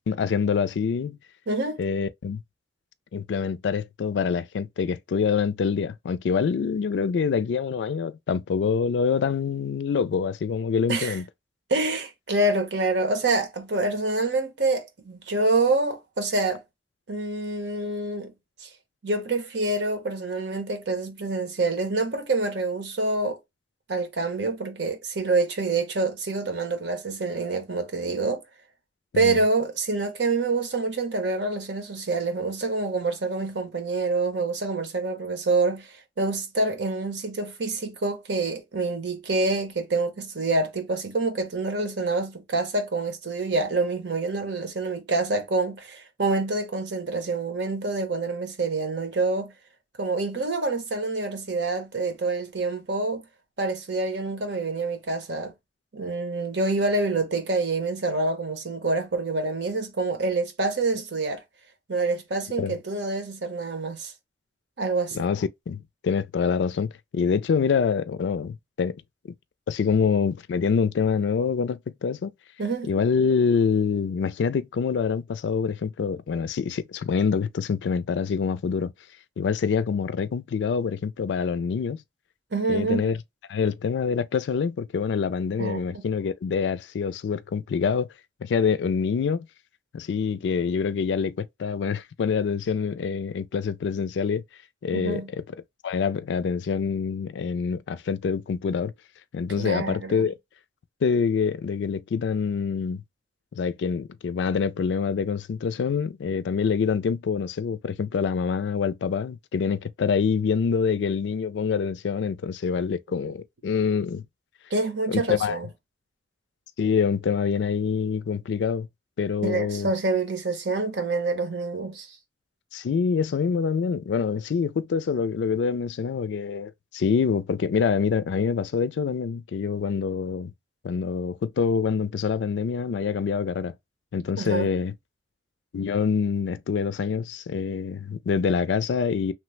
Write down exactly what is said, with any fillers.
haciéndolo así, Ujú. eh, implementar esto para la gente que estudia durante el día. Aunque igual yo creo que de aquí a unos años tampoco lo veo tan loco, así como que lo implementen. Claro, claro. O sea, personalmente yo, o sea, mm, yo prefiero personalmente clases presenciales, no porque me rehúso al cambio, porque sí lo he hecho y de hecho sigo tomando clases en línea, como te digo, Mm, pero sino que a mí me gusta mucho entablar relaciones sociales, me gusta como conversar con mis compañeros, me gusta conversar con el profesor, me gusta estar en un sitio físico que me indique que tengo que estudiar, tipo así como que tú no relacionabas tu casa con estudio, ya, lo mismo, yo no relaciono mi casa con momento de concentración, momento de ponerme seria, ¿no? Yo como incluso cuando estaba en la universidad eh, todo el tiempo para estudiar yo nunca me venía a mi casa. Mm, Yo iba a la biblioteca y ahí me encerraba como cinco horas porque para mí ese es como el espacio de estudiar, no el espacio en que claro. tú no debes hacer nada más, algo No, así. sí, tienes toda la razón. Y de hecho, mira, bueno, te- así como metiendo un tema nuevo con respecto a eso, Ujú, igual imagínate cómo lo habrán pasado, por ejemplo, bueno, sí, sí, suponiendo que esto se implementara así como a futuro, igual sería como re complicado, por ejemplo, para los niños ujú, eh, ujú. tener, tener el tema de las clases online, porque bueno, en la pandemia me Oh, imagino que debe haber sido súper complicado. Imagínate un niño, así que yo creo que ya le cuesta poner, poner atención eh, en clases presenciales, eh, ujú. eh, p- poner a- atención en, al frente de un computador. Entonces, aparte Claro. de, de que, de que le quitan, o sea, que, que van a tener problemas de concentración, eh, también le quitan tiempo, no sé, pues, por ejemplo, a la mamá o al papá, que tienen que estar ahí viendo de que el niño ponga atención, entonces igual es como mm, Tienes mucha un tema, razón. sí, es un tema bien ahí complicado, Y la pero sociabilización también de los niños. sí, eso mismo también. Bueno, sí, justo eso lo, lo que tú has mencionado, que sí, pues, porque mira, a mí, ta- a mí me pasó de hecho también, que yo cuando, cuando, justo cuando empezó la pandemia me había cambiado de carrera. Ajá. Entonces, yo mm, estuve dos años eh, desde la casa y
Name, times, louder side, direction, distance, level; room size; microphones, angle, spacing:
voice 1, 0.1-1.2 1.8-2.4 3.1-11.2 29.1-29.4 62.6-62.7 65.1-69.0 69.7-72.3 72.9-78.9 79.4-82.0 82.7-83.2 83.5-88.1 88.4-89.5 89.9-94.4 94.8-95.4 95.8-98.9 99.3-100.3 101.0-103.0 103.5-114.2 115.1-115.6 116.8-118.9 119.2-119.9 122.7-130.5 130.8-133.7 134.1-134.9 135.7-139.3, left 6 dB, 85° left, 0.3 m, -26 dB
voice 2, 1.5-1.8 10.9-11.2 11.7-16.6 17.1-18.3 18.6-18.7 19.0-23.4 23.9-28.4 29.1-49.5 50.0-53.2 53.6-55.5 55.9-61.4 61.9-64.1 64.8-65.2 72.6-72.9 82.5-83.1 85.6-86.0 94.9-95.3 99.6-100.3 114.7-115.7 119.4-122.2 134.4-134.7, right 3 dB, 85° right, 0.9 m, -27 dB
3.1 x 2.1 x 3.1 m
head